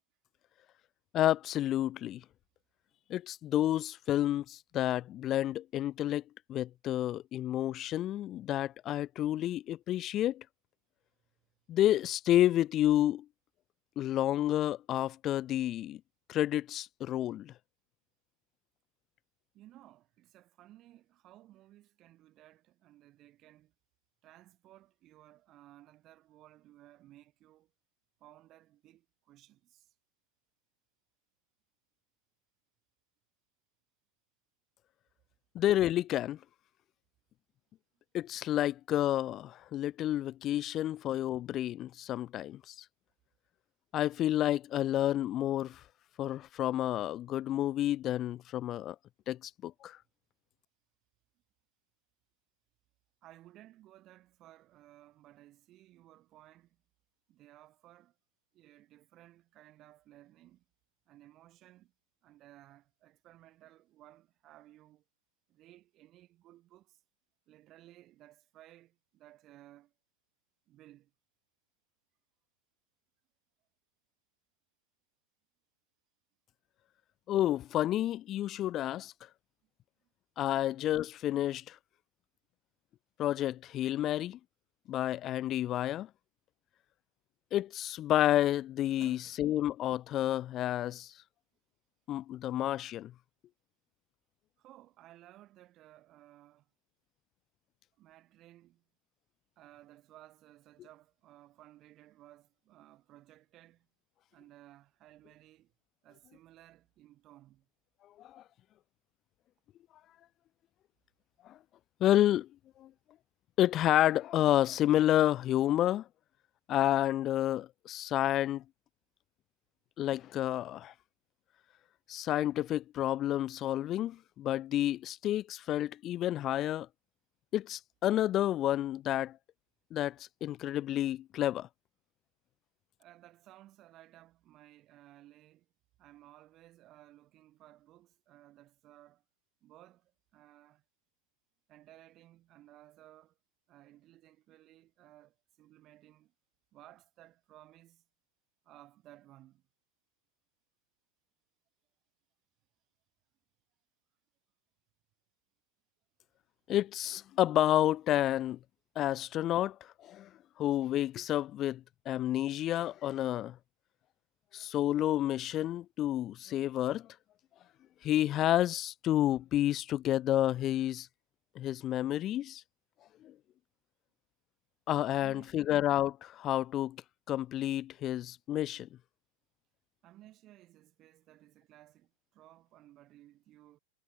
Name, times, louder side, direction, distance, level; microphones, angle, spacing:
voice 1, 1.1-2.2 3.1-6.2 6.5-10.4 11.7-13.3 14.0-16.0 16.3-17.5 35.5-36.4 38.1-42.7 43.9-45.8 46.2-49.0 49.3-50.0 77.3-79.1 80.4-81.8 83.2-84.4 84.9-86.1 87.5-91.1 92.1-93.1 108.2-108.4 111.5-111.6 112.0-112.5 112.8-112.9 113.6-116.1 116.7-118.6 120.0-120.9 122.1-126.9 127.5-129.4 129.9-130.2 130.4-131.7 156.7-158.6 159.0-159.8 160.0-160.3 160.6-163.6 164.5-167.1 168.0-171.1 171.6-172.6 173.2-173.3 174.9-177.0 177.3-178.9, left 13 dB, 35° left, 0.3 m, -30 dB
voice 2, 19.5-23.7 24.2-27.7 28.2-29.9 53.2-56.8 57.3-58.2 58.5-60.6 61.1-61.9 62.2-65.0 65.5-67.0 67.5-69.9 70.7-71.1 79.6-79.7 89.0-89.4 94.6-96.7 98.0-98.9 99.6-103.9 104.3-105.7 106.0-107.7 133.0-135.7 136.0-139.2 139.6-140.8 141.7-143.4 143.7-146.3 146.7-148.0 148.6-149.6 175.1-175.8 180.0-183.8, right 15 dB, 40° right, 2.4 m, -58 dB
supercardioid pair, 125°, 0 cm